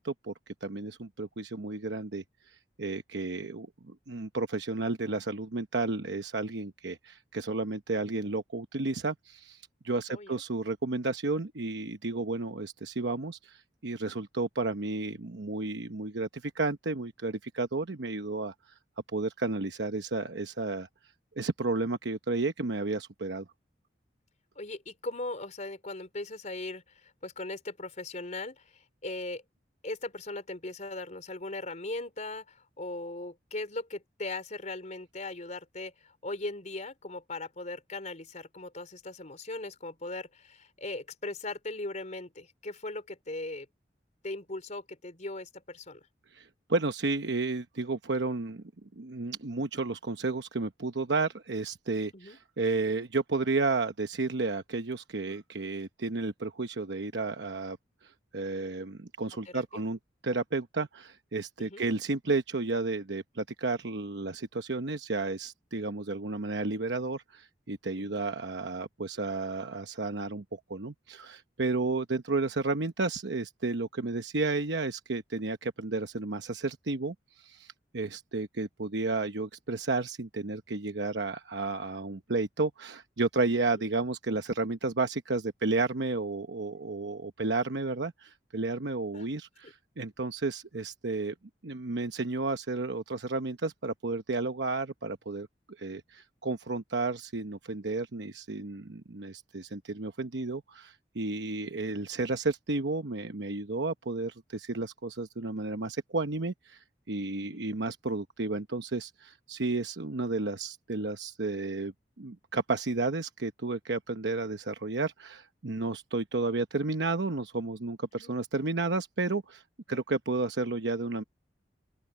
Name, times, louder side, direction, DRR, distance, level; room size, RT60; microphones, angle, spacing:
voice 1, 0.0-2.2 2.8-18.5 19.1-20.9 21.4-23.4 46.3-91.3 91.6-95.5 95.8-111.9 112.2-119.6 119.9-121.2, right 3 dB, 75° right, 1.0 m, -32 dB
voice 2, 10.1-10.4 24.6-29.4 29.8-43.7 44.2-46.1 52.1-52.4 59.5-59.8 61.6-61.8 68.0-68.2 83.8-83.9 89.1-89.3 89.6-89.7 107.4-107.6 118.2-118.3, left 2 dB, 40° left, 3.9 m, -39 dB
open air
head